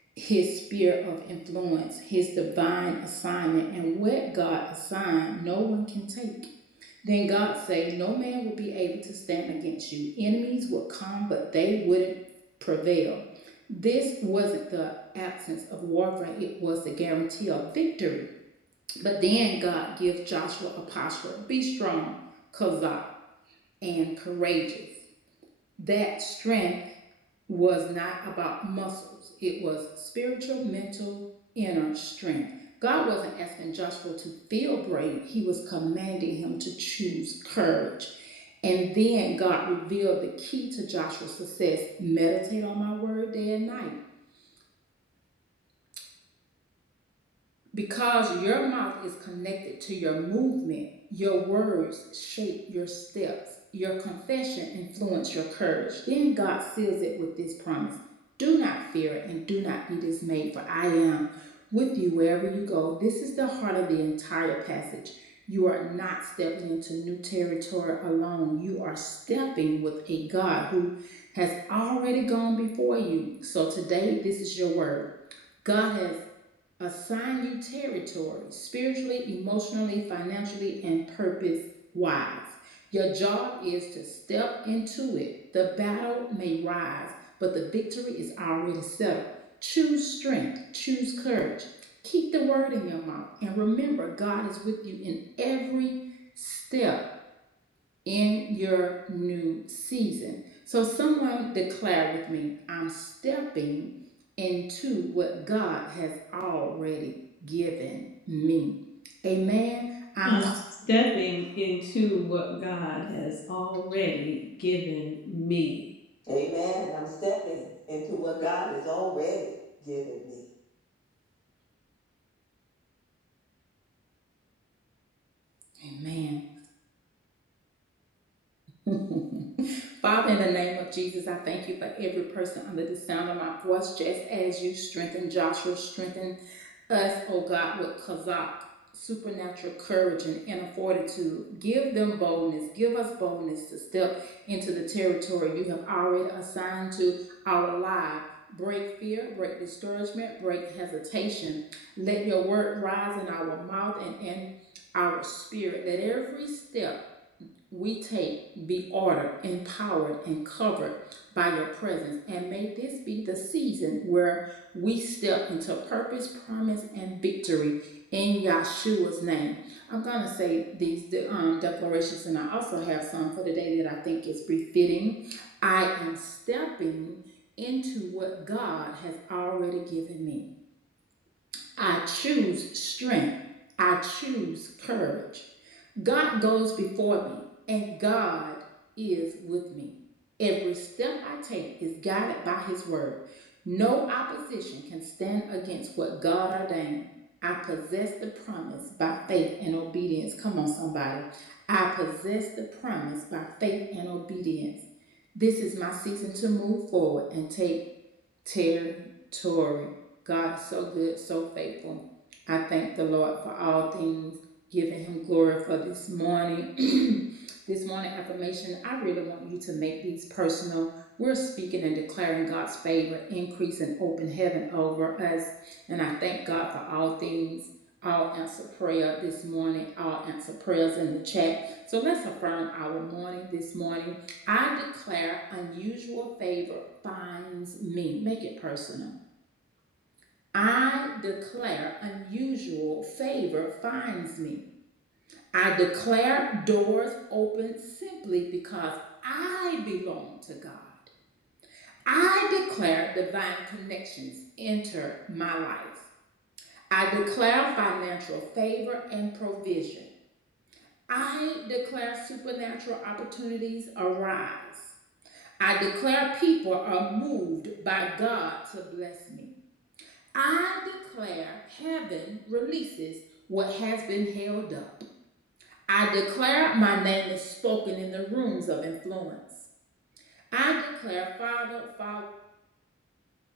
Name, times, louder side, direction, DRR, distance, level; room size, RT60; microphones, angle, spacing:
voice 1, 0.2-6.3 6.8-12.1 12.6-18.3 19.0-22.1 22.5-23.0 23.8-24.8 25.8-26.7 27.5-31.2 31.6-32.5 32.8-34.1 34.5-37.9 38.2-44.0 47.7-53.3 53.7-57.9 58.4-75.0 75.7-76.2 76.8-81.6 81.9-87.1 87.4-89.2 89.6-90.5 90.7-91.5 92.0-95.9 96.4-97.0 98.1-100.4 100.7-103.9 104.4-107.1 107.4-108.8 109.2-110.5 125.8-126.4 128.9-138.5 138.9-147.1 147.4-148.2 148.5-154.5 154.9-157.0 157.7-160.9 161.4-177.2 177.6-180.4 181.8-183.3 183.8-187.4 187.7-188.6 189.0-189.9 190.4-197.1 197.4-204.7 205.3-207.8 208.5-209.9 210.3-212.0 212.5-214.3 214.7-220.9 221.2-227.6 228.0-230.4 230.6-234.1 234.5-239.2 240.5-244.6 245.3-247.7 248.0-248.9 249.2-250.8 251.7-255.9 256.7-260.0 261.1-264.7 265.3-269.5 270.0-273.1 273.5-274.9 275.9-279.4 280.5-282.2, right 3 dB, 50° right, 0 dB, 0.4 m, -29 dB
voice 2, 110.9-115.9, left 2 dB, 50° left, -1 dB, 0.4 m, -28 dB
voice 3, 116.3-119.5 119.8-120.4, right 1 dB, 25° left, -8 dB, 1.2 m, -31 dB
2.5 x 2.4 x 3.2 m, 0.89 s
head